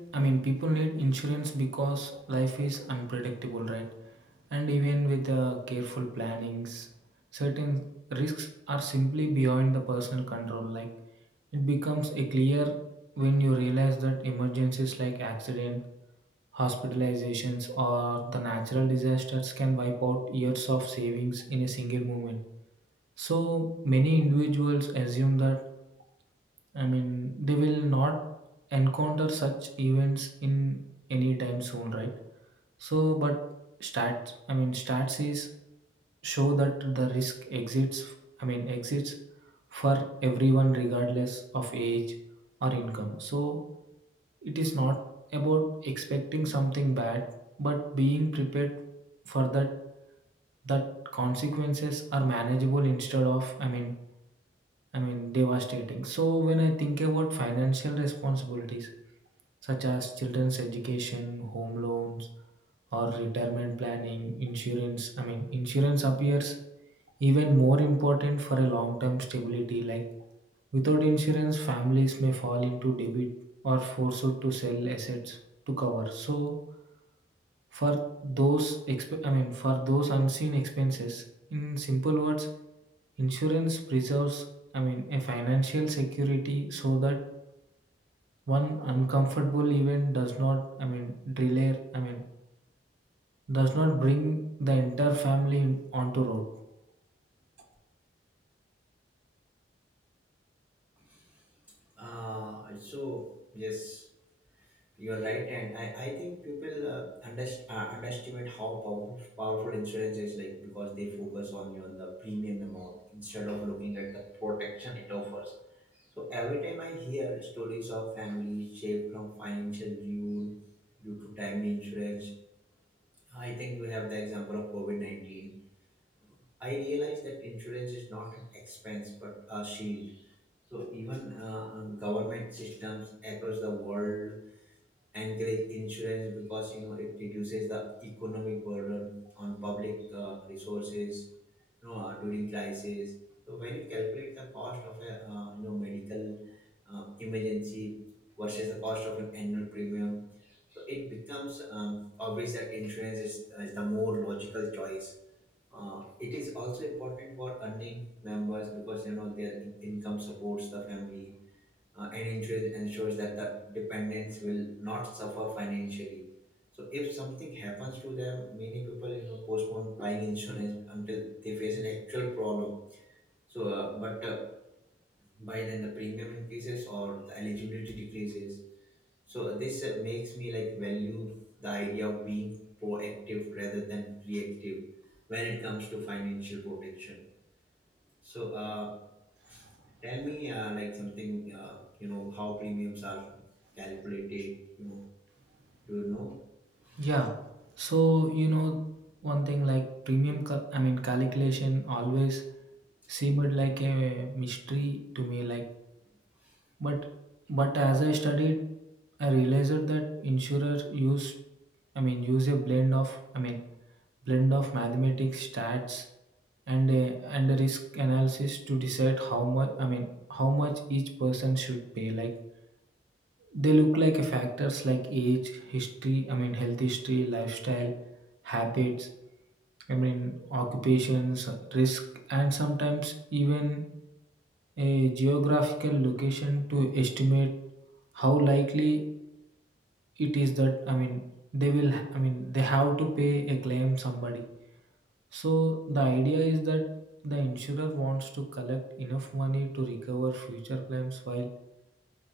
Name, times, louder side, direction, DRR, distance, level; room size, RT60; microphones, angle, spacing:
voice 1, 0.1-3.8 4.5-6.9 7.3-7.8 8.1-10.9 11.5-12.7 13.2-15.8 16.5-22.4 23.2-25.6 26.7-28.2 28.7-30.8 31.1-32.1 32.8-33.3 33.8-35.5 36.2-38.1 38.4-39.1 39.7-42.0 42.6-43.6 44.4-45.0 45.3-47.2 47.6-48.7 49.3-49.7 50.6-50.8 51.1-53.9 54.9-58.9 59.6-62.3 62.9-66.5 67.2-70.0 70.7-73.3 73.6-75.4 75.7-76.5 77.7-81.2 81.5-82.5 83.2-84.4 84.7-87.2 88.5-92.2 93.5-96.4 197.0-197.3 197.8-198.8 199.2-202.4 203.1-205.6 206.8-207.0 207.5-208.6 209.2-211.3 211.9-213.6 214.3-216.1 216.7-222.3 223.4-227.9 228.4-229.1 229.9-232.0 232.3-233.8 234.8-237.5 238.1-239.0 240.2-241.2 241.5-244.4 245.3-246.8 247.2-251.5, right 2 dB, 75° right, 4 dB, 0.4 m, -28 dB
voice 2, 102.0-103.3 103.5-104.1 105.0-115.5 115.9-120.6 121.0-122.3 123.3-125.5 126.2-126.3 126.6-130.2 130.7-134.4 135.1-141.3 141.8-143.1 143.5-146.4 146.9-148.0 148.4-155.1 155.7-161.4 161.9-166.2 166.7-173.0 173.5-174.4 175.4-178.6 179.3-184.8 185.3-187.3 188.2-189.0 189.5-189.6 190.0-193.4 193.8-195.0 195.9-196.4 196.8-197.1 206.4-206.6, equal, 10° right, -3 dB, 0.4 m, -37 dB
3.6 x 2.4 x 2.5 m, 0.91 s
head